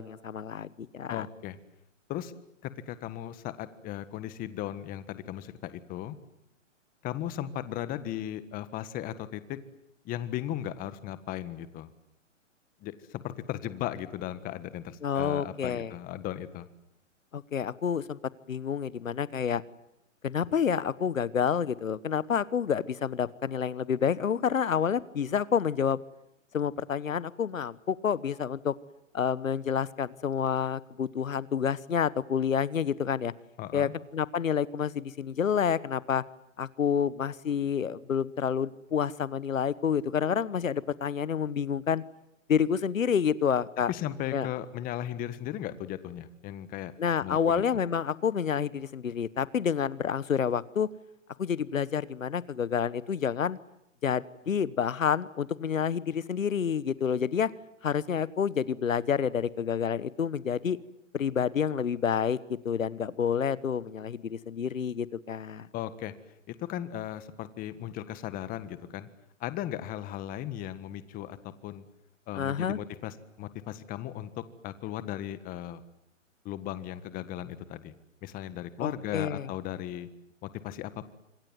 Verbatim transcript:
yang sama lagi, Kak. Oke. Terus ketika kamu saat, eee, kondisi down yang tadi kamu cerita itu, kamu sempat berada di, eee, fase atau titik yang bingung nggak harus ngapain gitu? Ja seperti terjebak gitu dalam keadaan yang ters eee, apa gitu, Oke. eee, down itu? Oke, aku sempat bingung ya, di mana kayak, kenapa ya aku gagal gitu loh, kenapa aku nggak bisa mendapatkan nilai yang lebih baik, aku karena awalnya bisa kok menjawab semua pertanyaan, aku mampu kok bisa untuk, eee, menjelaskan semua kebutuhan tugasnya atau kuliahnya gitu kan ya. Kayak Heeh. ken kenapa nilaiku masih di sini jelek, kenapa aku masih belum terlalu puas sama nilaiku gitu, kadang-kadang masih ada pertanyaan yang membingungkan diriku sendiri gitu ah, Tapi Kak. sampai ke Ya. menyalahin diri sendiri nggak tuh jatuhnya? Yang kayak Nah, ngelakuin awalnya itu? memang aku menyalahi diri sendiri, tapi dengan berangsurnya waktu, aku jadi belajar di mana kegagalan itu jangan jadi bahan untuk menyalahi diri sendiri gitu loh. Jadi ya harusnya aku jadi belajar ya dari kegagalan itu menjadi pribadi yang lebih baik gitu dan nggak boleh tuh menyalahi diri sendiri gitu, Kak. Oke, itu kan, eee, seperti muncul kesadaran gitu kan. Ada nggak hal-hal lain yang memicu ataupun, eee, Ah menjadi hah. motivas motivasi kamu untuk, eee, keluar dari, eee, lubang yang kegagalan itu tadi? Misalnya dari keluarga Oke. atau dari motivasi apa?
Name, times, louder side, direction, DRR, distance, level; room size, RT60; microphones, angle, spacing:
voice 1, 0.0-1.2 15.0-15.9 17.3-18.2 18.5-19.6 20.2-26.0 26.5-28.7 29.1-33.3 33.7-36.2 36.6-42.0 42.5-43.9 44.3-44.5 47.0-50.9 51.4-53.6 54.0-57.5 57.8-60.8 61.1-65.7 72.3-72.8 78.8-79.5, left 7 dB, 90° left, 18 dB, 1.3 m, -29 dB
voice 2, 1.1-1.6 2.1-2.3 2.6-6.2 7.0-9.6 10.1-11.9 12.8-16.7 33.6-33.9 43.9-46.9 47.2-47.6 65.7-66.1 66.5-69.1 69.4-71.8 72.3-75.8 76.5-77.9 78.2-80.1 80.4-81.1, left 12 dB, 20° left, 13 dB, 1.6 m, -37 dB
27.0 x 23.0 x 9.4 m, 0.81 s
hypercardioid pair, 140°, 39 cm